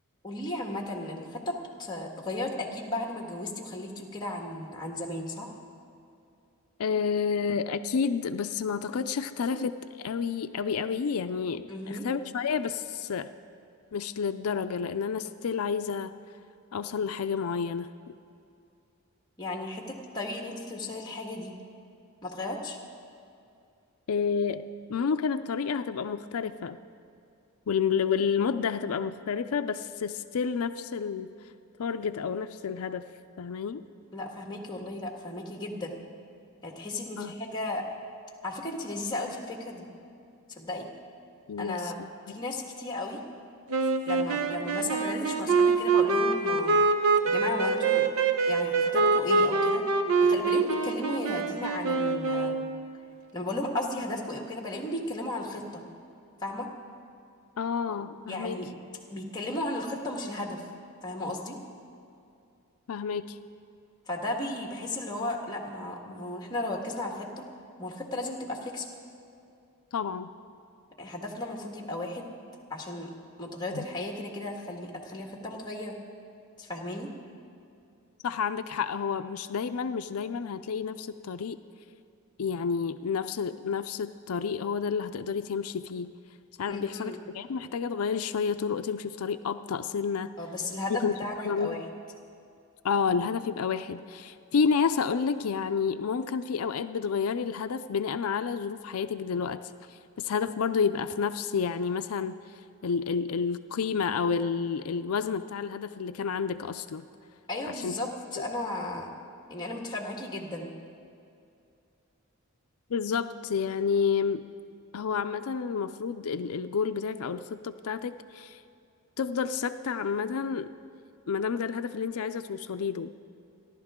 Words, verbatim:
قولي لي عامة الخطة بت- اتغيرت أكيد بعد ما اتجوزتي وخلفتي وكده عن عن زمان صح؟ آه، اكيد، بس ما اعتقدش اختلفت قوي قوي قوي، يعني اختلفت امم شوية بس مش للدرجة، لان انا ستيل عايزة اوصل لحاجة معينة. يعني حتة الطريق اللي انت توصلي للحاجة دي ما اتغيرتش؟ آه، ممكن الطريقة هتبقى مختلفة وال- والمدة هتبقى مختلفة، بس ستيل نفس التارجت او نفس الهدف، فاهماني؟ لا فهماكي والله، لا فهماكي جدا. يعني تحسي ان في اه. حاجة. على فكرة انت لذيذة قوي في الفكرة دي، تصدقي؟ انا ميرسي. في ناس كتير قوي لما لما مثلا بدردش مع صحابي كده بقول لهم آه، يا جماعة هو انتوا يعني خططكم ايه او كده. بخ- بلاقيهم بيتكلموا يا دينا عن ال... لما بقول لهم قصدي هدفكم ايه وكده بلاقيهم بيتكلموا عن الخطة، فاهمة؟ اه، يعني فهماكي. بيتكلموا عن الخطة مش الهدف، فاهمة قصدي؟ فهماكي. فده بي بحس اللي هو لا، ما ما هو احنا لو ركزنا على الخطة، ما هو الخطة لازم تبقى فليكسبل. طبعا. هدفنا المفروض يبقى واحد، عشان متغيرات الحياة كده كده هتخلي هتخلي الخطة متغيرة. انت فاهماني؟ صح، عندك حق، هو مش دايما مش دايما هتلاقي نفس الطريق، يعني نفس نفس الطريق هو ده اللي هتقدري تمشي فيه. ساعات بيحصلك امم حاجات محتاجة تغيري شوية طرق، تمشي في طريق أبطأ سنة. اه بس الهدف ممكن بتاعنا يبقى توصلي. واحد. اه، الهدف يبقى واحد. في ناس أقولك يعني ممكن في أوقات بتغيري الهدف بناء على ظروف حياتك دلوقتي، بس هدف برضو يبقى في نفس، يعني مثلا ال ال القيمة أو ال الوزن بتاع الهدف اللي كان عندك أصلا، ايوه عشان بالظبط. انا يعني انا متفاهمة معاكي جدا. بالظبط يعني. هو عامة المفروض ال- الجول بتاعك أو الخطة بتاعتك تفضل ثابتة عامة، مادام ده الهدف اللي انت عايزة توصلي له.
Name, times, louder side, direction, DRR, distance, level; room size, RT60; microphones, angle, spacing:
voice 1, 0.2-5.5 11.7-12.1 19.4-21.5 22.2-22.8 34.1-36.0 36.6-37.8 38.4-39.8 40.6-40.9 41.6-41.9 42.3-43.2 44.0-46.7 47.2-48.1 48.5-49.9 50.2-52.6 53.3-55.8 56.4-56.7 58.3-58.7 59.1-60.6 61.0-61.6 64.1-67.4 67.8-68.9 71.0-72.3 72.7-76.0 76.6-77.1 86.7-87.2 90.4-91.8 107.5-109.1 109.5-110.7, left 2 dB, 20° left, 1 dB, 1.6 m, -35 dB
voice 2, 6.8-13.3 13.9-16.2 16.7-17.9 24.1-26.8 27.7-31.3 31.8-33.1 33.4-33.8 37.2-37.3 41.5-42.4 57.6-58.6 62.9-63.4 69.9-70.3 73.7-73.9 78.2-81.6 82.4-86.2 86.6-90.3 90.9-91.1 91.5-91.8 92.8-99.6 99.9-102.4 102.8-107.0 107.7-107.9 112.9-114.5 114.9-118.6 119.2-120.8 121.3-123.1, left 6 dB, 85° left, 10 dB, 0.4 m, -30 dB
sound 1, 43.7-52.9, right 4 dB, 75° right, 1.0 m, -25 dB
28.5 x 11.5 x 3.7 m, 2.5 s
head